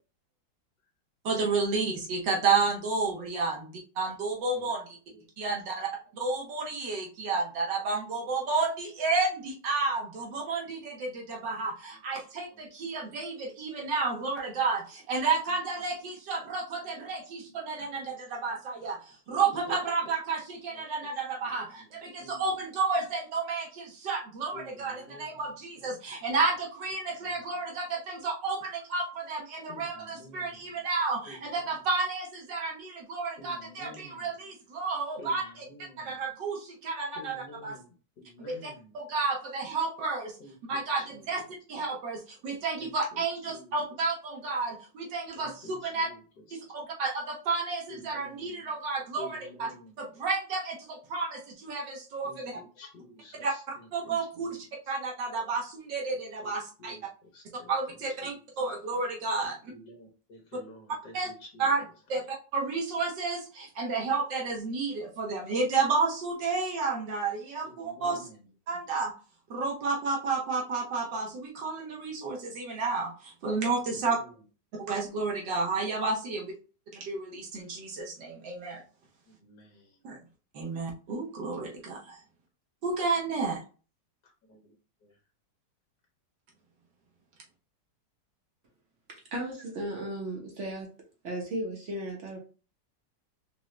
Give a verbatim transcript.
for the release. Ikatando briandi ando bobondi kiandara dobori kiandara bango bobondi endi ando bobondi de de de baha. I take the key of David even now, glory to God. And I can't reki so brokote reki so na na na na basaya. Ropa braba kashike na na na baha. That begins to open doors that no man can shut. Glory to God in the name of Jesus. And I decree and declare, glory to God, that things are opening up for them in the realm of the spirit even now. And that the finances that are needed, glory to God, that they're being released. Glory. We thank you, oh God, for the helpers, my God, the destiny helpers. We thank you for angels of wealth, oh God. We thank you for supernatural peace, oh God, of the finances that are needed, oh God, glory to God, to bring them into the promise that you have in store for them. So, Father, we say thank you, Lord, glory to God. For God, the resources and the help that is needed for them. So we call in the resources even now for the north, the south, the west. Glory to God. We going to be released in Jesus' name. Amen. Amen. Amen. Ooh, glory to God. Who got that? I was just gonna um say, as he was sharing, I thought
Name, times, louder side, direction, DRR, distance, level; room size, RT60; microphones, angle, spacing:
voice 1, 1.2-4.9 5.4-35.6 36.0-37.3 37.6-37.7 38.5-40.4 40.7-41.4 41.7-46.1 46.5-49.7 50.0-52.5 53.4-53.5 53.9-54.5 54.9-57.0 57.7-59.7 61.1-61.3 61.6-61.8 62.1-68.3 68.7-69.1 69.5-74.2 74.8-76.5 76.9-78.8 80.0-80.2 80.5-82.2 82.8-83.6, right 4 dB, 85° right, -1 dB, 1.8 m, -31 dB
voice 2, 17.5-17.9 18.5-18.6 18.8-18.9 20.7-20.8 21.4-22.4 24.5-25.4 25.8-25.9 27.2-27.4 29.7-30.6 31.3-31.8 33.4-34.3 35.2-36.2 37.1-38.9 40.4-40.5 41.0-41.3 42.8-43.2 43.5-43.7 45.3-46.2 46.5-46.6 47.9-48.6 49.2-50.0 52.2-53.9 54.4-54.5 56.4-56.5 56.8-57.7 58.2-58.4 59.7-61.7 67.6-68.4 73.9-74.3 79.3-80.0 84.5-84.8 85.0-85.2, left 2 dB, 70° left, 0 dB, 1.6 m, -50 dB
voice 3, 89.3-90.9 91.2-92.4, right 1 dB, 45° right, 0 dB, 1.3 m, -35 dB
4.8 x 2.5 x 3.2 m, 0.36 s
omnidirectional pair, 1.9 m